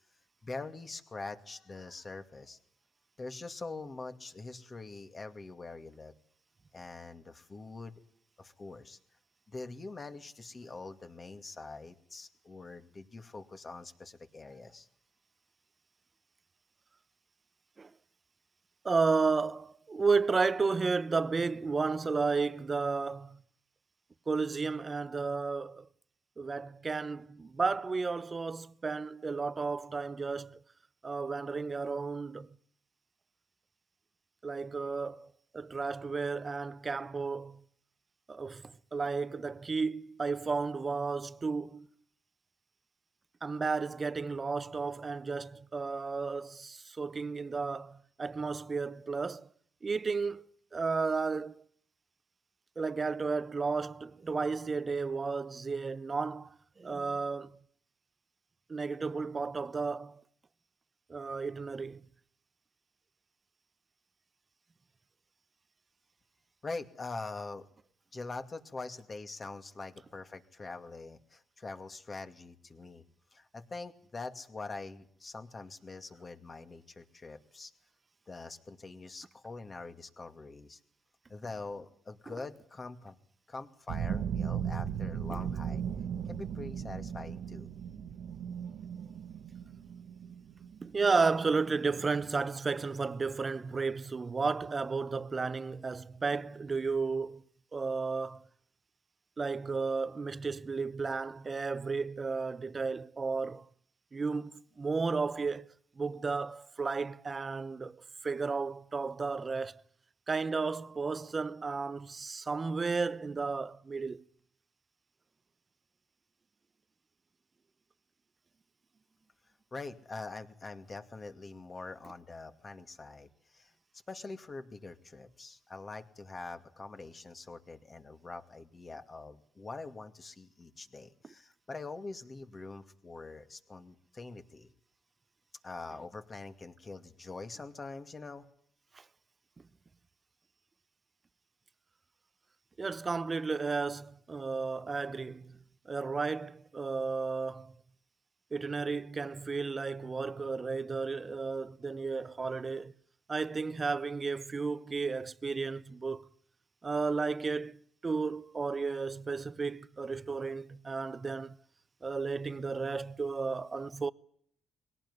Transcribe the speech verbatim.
Barely scratched the surface. There's just so much history everywhere you look. And the food, of course. Did you manage to see all the main sites or did you focus on specific areas? Uh, we try to hit the big ones like the Colosseum and the Vatican, but we also spend a lot of time just uh, wandering around like uh, a Trastware and Campo. Uh, f- like the key I found was to embarrass getting lost off and just uh, soaking in the atmosphere. Plus, eating uh, like Alto at lost twice a day was a non uh, negligible part of the uh, itinerary. Right. Uh, gelato twice a day sounds like a perfect travel travel strategy to me. I think that's what I sometimes miss with my nature trips, the spontaneous culinary discoveries. Though a good camp campfire meal after a long hike can be pretty satisfying too. Yeah, absolutely different satisfaction for different trips. What about the planning aspect? Do you uh, like uh, mysteriously plan every uh, detail, or you more of a book the flight and figure out of the rest kind of person? Um, somewhere in the middle. Right. Uh, I'm I'm definitely more on the planning side, especially for bigger trips. I like to have accommodations sorted and a rough idea of what I want to see each day, but I always leave room for spontaneity. Uh, over planning can kill the joy sometimes, you know. It's completely as uh, I agree. A right uh, itinerary can feel like work uh, rather uh, than a holiday. I think having a few key experience book, uh, like a tour or a specific restaurant, and then uh, letting the rest uh, unfold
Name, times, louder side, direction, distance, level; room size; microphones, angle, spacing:
voice 1, 0.4-2.6 3.2-6.1 6.7-8.0 8.4-9.0 9.5-14.9 66.6-67.7 68.1-73.0 73.3-77.7 78.3-80.8 81.3-83.2 83.5-85.8 86.3-87.7 119.7-123.7 124.1-134.7 135.6-138.5, left 3 dB, 30° left, 2.4 m, -44 dB
voice 2, 18.8-23.4 24.3-25.9 26.4-30.6 31.0-32.5 34.4-37.6 38.3-41.9 43.4-49.5 49.8-50.4 50.7-51.6 52.8-57.6 58.7-60.2 61.1-62.0 82.3-82.4 90.8-97.4 97.7-98.4 99.4-103.6 104.1-105.7 106.0-108.0 108.2-109.8 110.3-114.2 142.8-145.6 145.9-147.7 148.5-152.9 153.3-156.2 156.8-161.6 162.0-164.1, right 4 dB, 30° right, 0.9 m, -33 dB
sound 1, 83.9-92.3, right 8 dB, 75° right, 1.3 m, -37 dB
22.0 x 18.0 x 9.9 m
cardioid pair, 90°, 0 cm